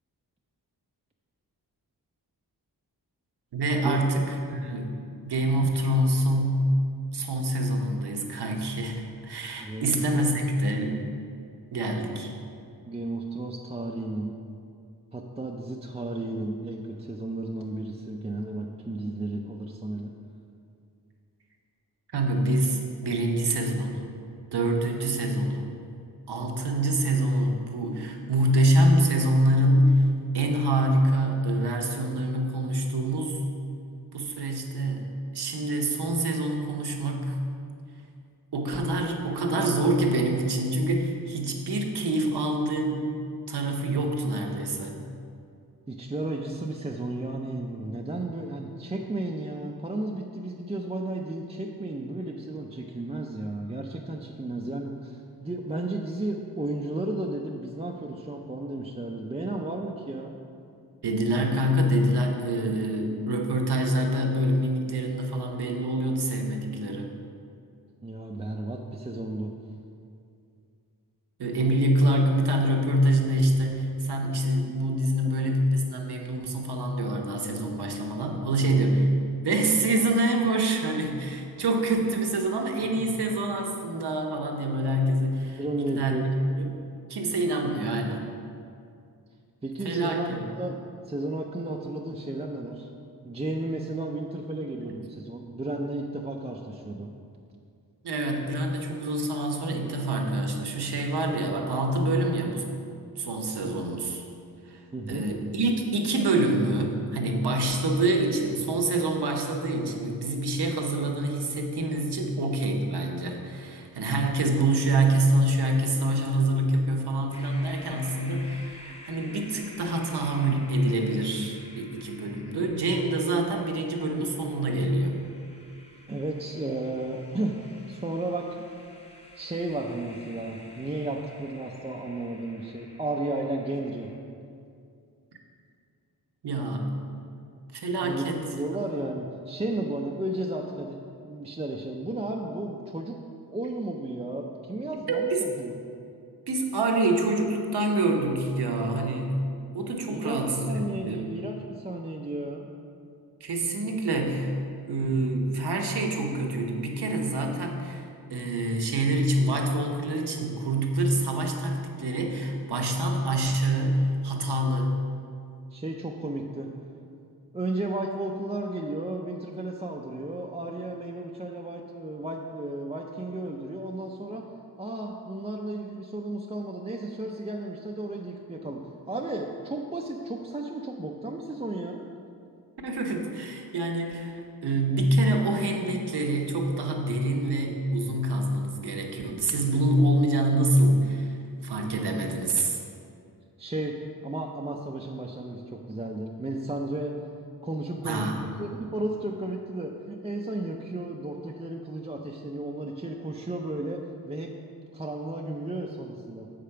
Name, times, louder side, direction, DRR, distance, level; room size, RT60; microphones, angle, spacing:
voice 1, 3.5-4.9 5.2-6.7 7.1-11.1 11.7-12.3 22.1-24.0 24.5-25.6 26.3-30.1 30.3-33.5 34.1-35.1 35.3-37.4 38.5-43.0 43.5-45.1 61.0-67.1 71.4-79.1 79.4-86.7 87.1-88.3 89.8-90.5 98.0-102.7 103.2-104.2 104.7-104.8 105.1-125.1 136.4-136.9 137.7-138.4 145.1-145.4 146.5-149.3 149.7-151.3 153.4-154.6 154.9-164.9 182.8-191.4 191.6-192.8 198.0-198.4, right 1 dB, 80° right, 2 dB, 1.0 m, -26 dB
voice 2, 9.6-10.3 12.9-14.4 15.1-20.1 45.9-60.3 68.0-69.5 83.0-83.2 85.6-86.3 89.6-90.3 90.6-90.8 91.1-92.9 93.2-97.1 104.9-105.2 126.1-127.6 127.9-128.6 129.4-134.1 138.0-143.2 143.5-145.7 150.1-152.7 165.7-166.7 167.5-174.5 174.8-182.0 193.6-197.1 197.6-204.5 204.9-206.5, right 2 dB, 15° right, 0 dB, 0.4 m, -33 dB
sound 1, 117.3-134.2, left 1 dB, 15° left, 0.8 m, -50 dB
7.5 x 5.0 x 5.7 m, 2.4 s
wide cardioid pair, 115°, 39 cm